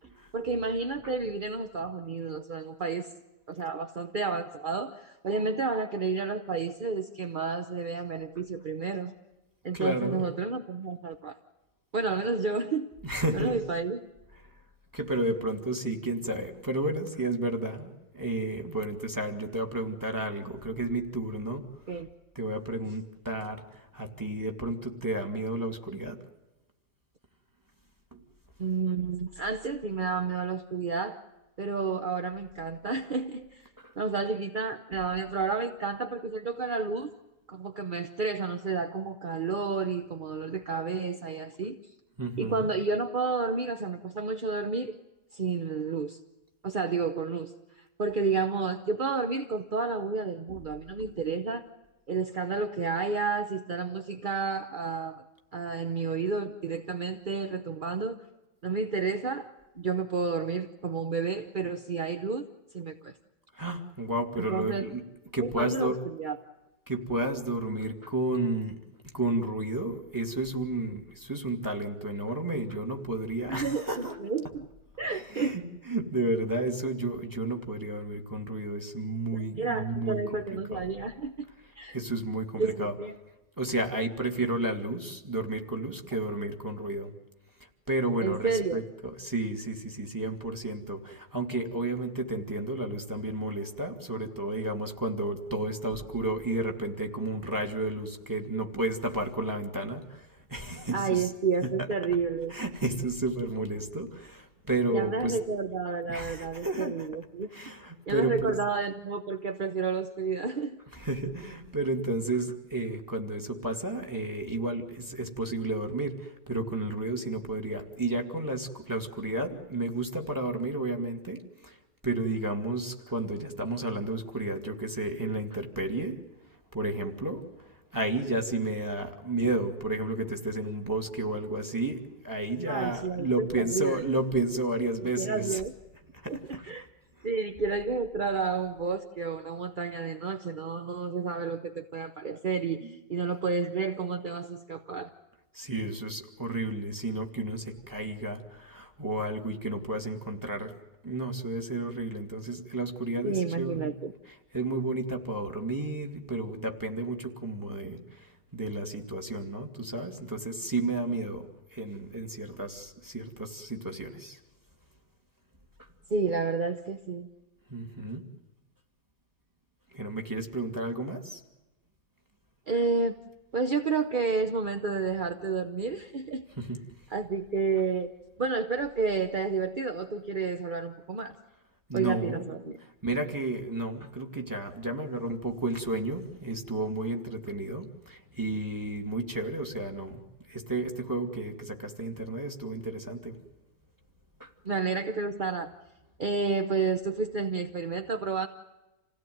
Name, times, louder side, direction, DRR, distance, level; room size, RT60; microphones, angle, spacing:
voice 1, 0.3-3.1 3.5-9.1 9.6-11.4 11.9-12.9 13.3-14.0 21.9-22.1 28.6-31.2 31.6-33.6 34.0-37.1 37.5-41.8 42.4-45.0 45.3-46.2 46.6-51.7 52.1-55.2 55.5-58.2 58.6-59.5 59.8-62.5 62.7-63.1 64.4-64.9 65.4-66.4 73.5-74.7 75.0-75.6 79.6-81.5 81.7-82.0 82.6-83.1 88.2-88.8 100.9-102.6 104.9-107.5 108.1-110.8 132.7-134.0 135.0-135.7 136.3-136.8 137.2-145.1 153.2-154.1 166.1-167.3 172.7-173.2 173.5-176.5 177.1-178.1 178.4-181.4 181.9-182.8 194.6-195.7 196.2-198.5, right 4 dB, 35° right, 7 dB, 0.8 m, -31 dB
voice 2, 9.7-10.2 13.0-13.6 14.9-21.6 21.9-22.0 22.3-26.2 28.1-28.2 33.8-33.9 34.9-35.0 42.2-42.7 50.5-50.6 51.0-51.1 63.5-65.0 65.3-66.0 66.9-68.8 69.1-74.2 75.1-80.2 80.5-80.8 81.9-82.9 83.6-87.1 87.9-101.3 101.6-101.7 102.5-105.4 106.1-107.0 107.5-108.6 110.9-121.8 122.0-126.2 126.7-135.6 136.1-136.8 142.8-143.0 145.5-150.7 151.0-153.9 154.5-161.5 161.7-164.4 167.7-168.3 169.9-171.4 176.6-176.8 181.9-190.2 190.5-193.4 194.4-194.5, right 2 dB, 10° right, 5 dB, 2.5 m, -32 dB
28.0 x 17.0 x 9.5 m, 1.1 s
omnidirectional pair, 1.9 m